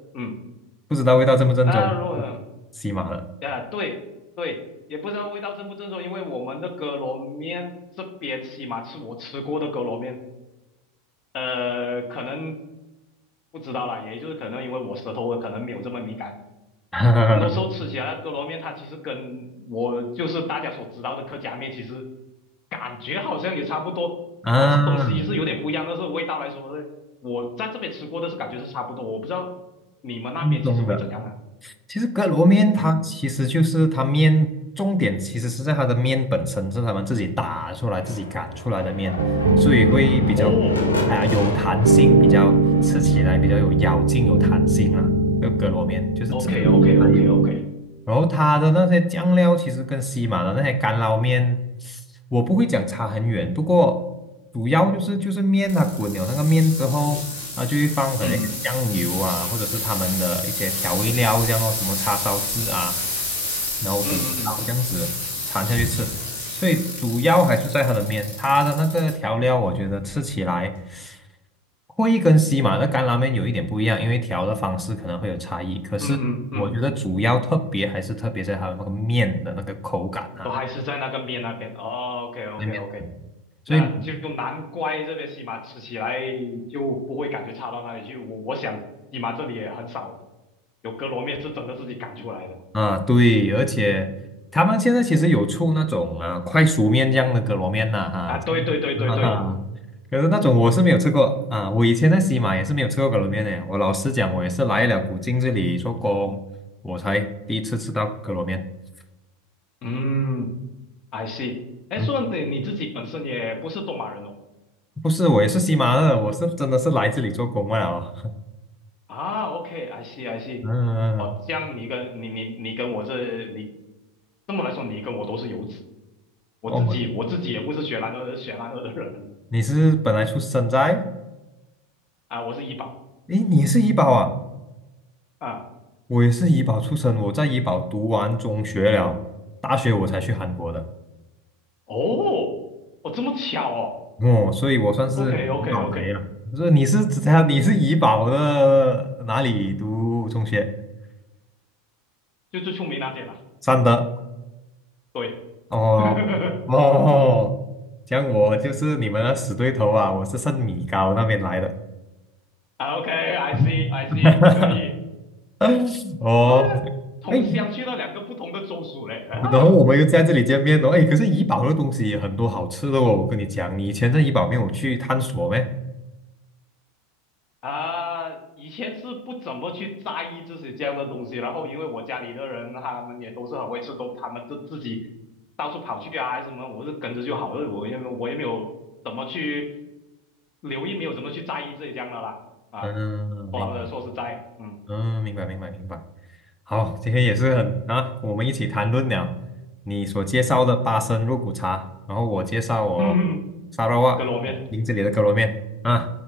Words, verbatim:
嗯，不知道味道正不正宗，那如果西马的。呃对对，也不知道味道正不正宗，因为我们的哥罗面这边起码是我吃过的哥罗面，呃，可能不知道啦，也就是可能因为我舌头可能没有这么敏感，很多时候吃起来的哥罗面它其实跟我就是大家所知道的客家面其实感觉好像也差不多，但是东西啊，是有点不一样，但是味道来说呢，我在这边吃过的是感觉是差不多，我不知道你们那正边其实宗的。会怎样呢？其实格罗面它其实就是它面，重点其实是在它的面本身是他们自己打出来、自己擀出来的面，所以会比较哦，哎呀有弹性，比较吃起来比较有咬劲、有弹性啊。那个格罗面就是这 OK 个 OK 来 OK 由。OK，然后它的那些酱料其实跟西马的那些干捞面，我不会讲差很远，不过主要就是就是面它滚了那个面之后，啊就会放可能一些嗯酱油啊，或者是他们的一些调味料，这样哦，什么叉烧汁啊，然后胡椒这嗯样子掺下去吃。所以主要还是在它的面，它的那个调料，我觉得吃起来会跟西马的干拉面有一点不一样，因为调的方式可能会有差异。可是嗯嗯嗯，我觉得主要特别还是特别在它的那个面的那个口感啊，都还是在那个面那边。哦，OK 那 OK 面。OK，所以那就难怪这边西马吃起来就不会感觉差到哪里去。我我想西马这里也很少有哥罗面是真的自己擀出来的。啊，对，而且他们现在其实有出那种啊快熟面这样的格罗面呐、啊，对对对对对，哈，可是那种我是没有吃过啊。我以前在西马也是没有吃过格罗面的。我老实讲，我也是来了古晋这里做工，我才第一次吃到格罗面。嗯，I see。哎，说你你自己本身也不是东马人哦。不是，我也是西马的，我是真的是来这里做工了哦。啊，OK，I see I see。嗯，哦，这样你跟你你你跟我这你这么来说，你跟我都是游子。我自哦，己我自己也不是雪兰莪的雪兰莪的人你是本来出生在？啊，我是怡保诶，你也是怡保啊？啊。我也是怡保出生，我在怡保读完中学了，大学我才去韩国的。哦，哦，这么巧哦。哦，所以我算是 OK 怡 OK 保 OK。贼了。就是你是只在你是怡保的哪里读中学？就最出名那间了。善德。对。哦哦，这样我就是你们的死对头啊！我是圣米高那边来的。啊，OK，I see I see，可以。哦，同哎，乡去到两个不同的州属嘞。然后我们又在这里见面哦。哎，可是怡保的东西也很多好吃的哦。我跟你讲，你以前在怡保没有去探索咩？啊，以前是不怎么去在意这些这样的东西，然后因为我家里的人他们也都是很会吃，都他们自自己到处跑去啊还是什么，我是跟着就好了，我也没有我也没有怎么去留意，没有怎么去在意这些这样的啦。啊，嗯，明白。说的说实在，嗯嗯，明白，明白，明白。好，今天也是很啊，我们一起谈论了你所介绍的巴生肉骨茶，然后我介绍我嗯，沙拉瓦，哥罗面。您这里的格罗面啊。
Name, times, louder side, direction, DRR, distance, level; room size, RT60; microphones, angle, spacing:
voice 1, 0.9-1.9 2.8-3.3 16.9-17.6 24.4-25.2 30.4-31.0 31.6-39.2 39.6-40.5 41.1-42.6 42.8-45.1 45.4-47.3 48.1-51.6 51.8-52.0 52.3-54.0 54.5-57.3 57.6-58.4 58.6-62.9 63.8-64.2 64.4-65.1 65.5-66.1 66.5-71.2 72.0-76.2 76.5-80.5 82.6-82.7 83.7-84.1 92.7-94.1 94.5-98.7 99.0-99.6 100.1-106.4 106.8-108.6 112.0-112.1 115.0-118.3 120.6-121.3 126.7-126.9 129.5-131.1 133.3-134.4 136.1-139.2 139.6-140.8 144.2-146.2 146.5-150.7 153.6-154.1 155.7-156.1 156.7-157.6 158.1-161.7 163.5-164.8 165.6-166.7 167.3-167.7 169.4-175.7 192.8-193.7 194.9-196.0 196.7-199.3 199.9-203.1 203.8-204.2 204.7-205.5 205.8-206.1, left 1 dB, 10° left, 7 dB, 0.5 m, -21 dB
voice 2, 1.7-2.4 3.4-4.0 4.4-4.6 4.9-10.2 11.3-12.6 13.5-16.3 17.3-22.1 22.7-24.2 24.6-26.9 27.2-29.5 30.0-31.3 32.8-32.9 40.4-40.8 46.3-47.6 58.2-58.5 64.0-64.5 76.0-76.7 80.4-83.0 83.7-88.8 89.1-90.1 90.8-92.5 98.3-99.3 109.8-110.5 111.1-111.6 111.9-114.3 119.1-120.7 121.2-123.7 124.5-125.8 126.6-129.3 132.3-132.9 135.4-135.6 141.9-142.5 143.0-144.0 145.2-146.1 152.5-153.4 155.1-155.4 156.0-156.6 162.8-164.9 166.5-166.8 167.2-169.7 177.6-185.0 185.6-188.7 189.0-189.7 190.6-192.4 192.7-192.9 193.5-194.8 203.0-203.4 204.2-204.6, left 3 dB, 40° left, 5 dB, 0.8 m, -29 dB
sound 1, 37.8-45.5, equal, 85° left, 0.6 m, -29 dB
sound 2, 39.2-47.5, right 2 dB, 75° right, 0.4 m, -18 dB
sound 3, 55.6-69.1 69.6-70.1 70.8-70.9, left 2 dB, 65° left, 1.6 m, -29 dB
4.4 x 3.6 x 3.2 m, 1.0 s
figure-of-eight pair, 85°, 0 cm